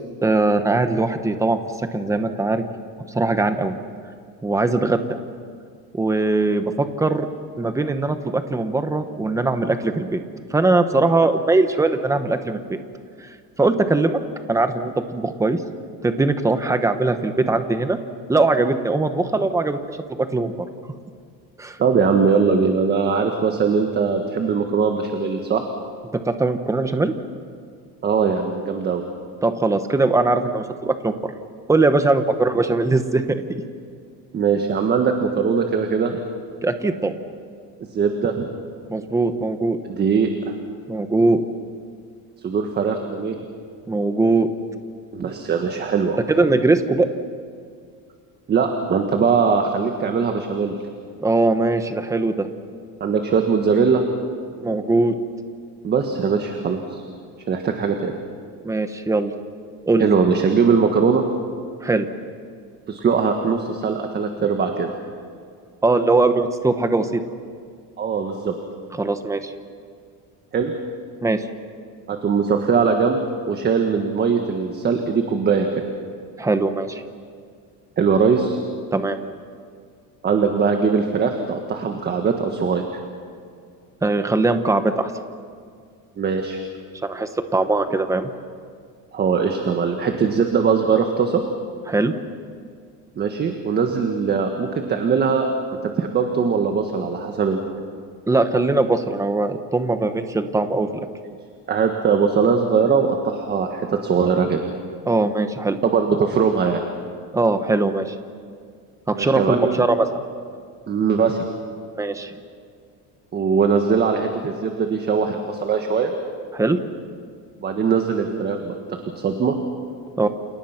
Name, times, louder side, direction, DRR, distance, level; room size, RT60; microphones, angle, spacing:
voice 1, 0.2-1.6 1.9-2.6 3.1-3.7 4.4-5.2 5.9-7.3 7.6-10.2 10.5-12.8 13.2-14.2 14.5-15.6 16.0-18.0 18.3-20.7 21.6-21.8 26.2-27.1 29.4-31.3 31.7-33.6 36.6-37.2 38.9-39.8 40.9-41.4 43.9-44.5 46.3-47.1 51.2-52.5 54.6-55.2 58.6-59.3 59.9-60.1 61.8-62.1 65.8-67.2 69.0-69.5 71.2-71.5 76.4-77.0 78.9-79.2 84.0-85.1 87.0-88.3 91.9-92.1 98.3-100.9 105.1-105.8 107.3-108.1 109.1-110.1 112.0-112.4 116.5-116.8 120.2-120.3, right 2 dB, 10° right, 8 dB, 1.1 m, -20 dB
voice 2, 21.8-25.6 28.0-29.0 34.3-36.2 37.9-38.5 39.9-40.5 42.4-43.3 45.1-46.2 48.5-50.7 53.0-54.0 55.8-57.0 57.5-58.1 60.0-61.2 62.9-64.9 68.0-68.5 70.5-70.7 72.1-73.2 73.5-75.8 78.0-78.6 80.2-82.8 86.2-86.6 89.1-91.4 93.2-95.5 95.8-97.6 101.7-104.6 105.9-106.8 109.1-109.8 110.9-111.4 113.3-116.1 117.6-119.6, right 5 dB, 25° right, 4 dB, 1.6 m, -20 dB
29.0 x 29.0 x 5.9 m, 2.2 s
cardioid pair, 175°, 38 cm